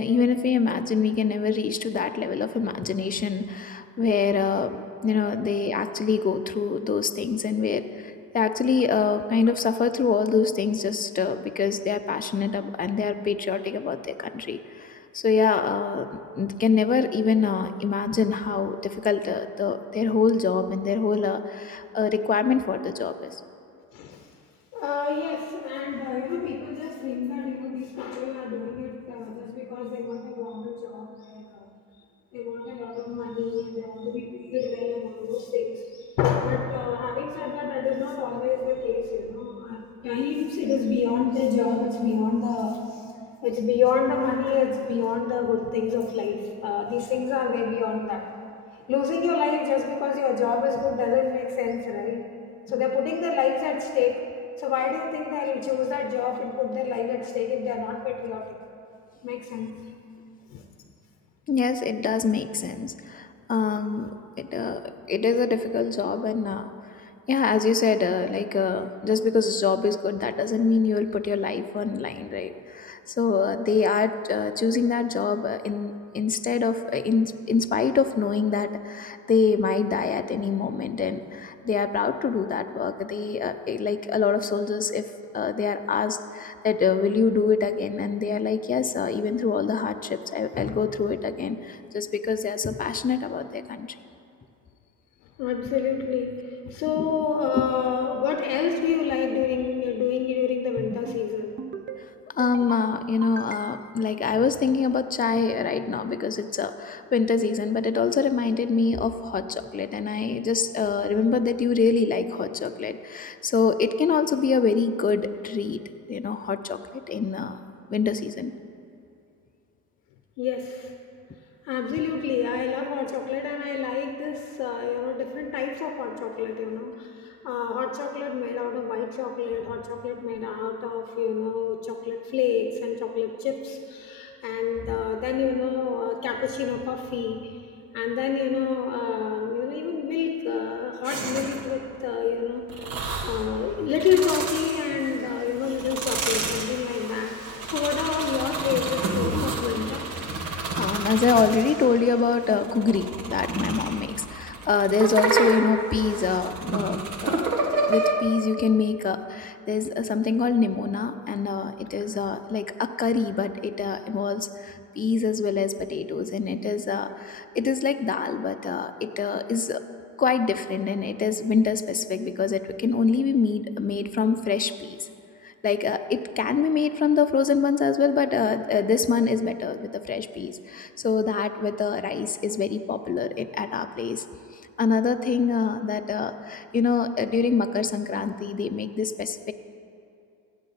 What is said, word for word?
Even if we imagine, we can never reach to that level of imagination where uh, you know they actually go through those things, and where they actually uh, kind of suffer through all those things just uh, because they are passionate ab- and they are patriotic about their country. So yeah, uh, can never even uh, imagine how difficult uh, the, their whole job and their whole uh, uh, requirement for the job is. Uh, yes, and uh, you know, people just think that you know these people are doing it uh, just because they want a government job where uh, they want a lot of money and they want to be paid well and all those things. But uh, having said that, that is not always the case. You know, at times it is beyond the job. It's beyond the it's beyond the money. It's beyond the good things of life. Uh, these things are way beyond that. Losing your life just because your job is good doesn't make sense, right? So they're putting their lives at stake. So why do you think they'll choose that job and put their life at stake if they're not patriotic? Makes sense. Yes, it does make sense. Um, it uh, it is a difficult job, and uh, yeah, as you said, uh, like uh, just because the job is good, that doesn't mean you will put your life on line, right? So uh, they are uh, choosing that job uh, in instead of uh, in in spite of knowing that they might die at any moment, and they are proud to do that work. They uh, like a lot of soldiers, if uh, they are asked that uh, will you do it again, and they are like yes, uh, even through all the hardships I, I'll go through it again, just because they are so passionate about their country. Absolutely. So, uh, what else do you like doing doing during the winter season? Um, uh, you know, uh, like I was thinking about chai right now because it's a winter season, but it also reminded me of hot chocolate, and I just uh, remember that you really like hot chocolate. So it can also be a very good treat, you know, hot chocolate in uh, winter season. Yes, absolutely. I love hot chocolate and I like this, uh, you know, different types of hot chocolate, you know. Uh, hot chocolate made out of white chocolate, hot chocolate made out of, you know, chocolate flakes and chocolate chips. And uh, then, you know, uh, cappuccino coffee. And then, you know, uh, you know, even milk, uh, hot milk with, uh, you know, uh, little coffee and, uh, you know, little chocolate, something like that. So, what are all your favorite foods of winter? Um, as I already told you about uh, kugri that my mom makes, uh, there's also you know peas. Uh, uh, uh, with peas you can make. Uh, there's uh, something called nimona, and uh, it is uh, like a curry, but it uh, involves peas as well as potatoes, and it is uh, it is like dal, but uh, it uh, is quite different, and it is winter specific because it can only be made made from fresh peas. Like uh, it can be made from the frozen ones as well, but uh, uh, this one is better with the fresh peas. So that with the rice is very popular in, at our place. Another thing uh, that uh, you know uh, during Makar Sankranti they make this specific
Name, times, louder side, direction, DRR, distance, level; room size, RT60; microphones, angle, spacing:
voice 1, 0.0-23.4 52.7-52.8 61.5-85.1 85.3-93.9 97.0-97.1 97.5-97.7 102.4-115.8 116.1-116.8 117.1-117.6 117.9-118.5 134.8-135.0 150.8-157.5 157.9-169.8 170.2-175.0 175.4-184.2 184.8-189.5, left 6 dB, 25° left, 10 dB, 0.6 m, -25 dB
voice 2, 5.1-5.5 23.9-24.3 24.7-31.7 32.3-43.1 43.4-48.3 48.9-52.3 52.7-54.2 54.6-58.6 59.2-59.8 60.5-60.6 95.4-101.6 120.4-120.9 121.6-137.7 137.9-150.0, left 8 dB, 90° left, 5 dB, 0.7 m, -27 dB
sound 1, 100.8-101.2 101.6-102.0 102.4-102.8 103.2-104.0, right 6 dB, 35° right, 0.7 m, -37 dB
sound 2, 141.0-141.7 142.7-143.5 143.9-145.2 145.6-151.9 152.4-158.1, right 3 dB, 85° right, 1.2 m, -29 dB
Frying (food), 144.6-152.5, right 1 dB, 65° right, 2.5 m, -44 dB
15.5 x 7.9 x 4.1 m, 2.5 s
supercardioid pair, 75°, 34 cm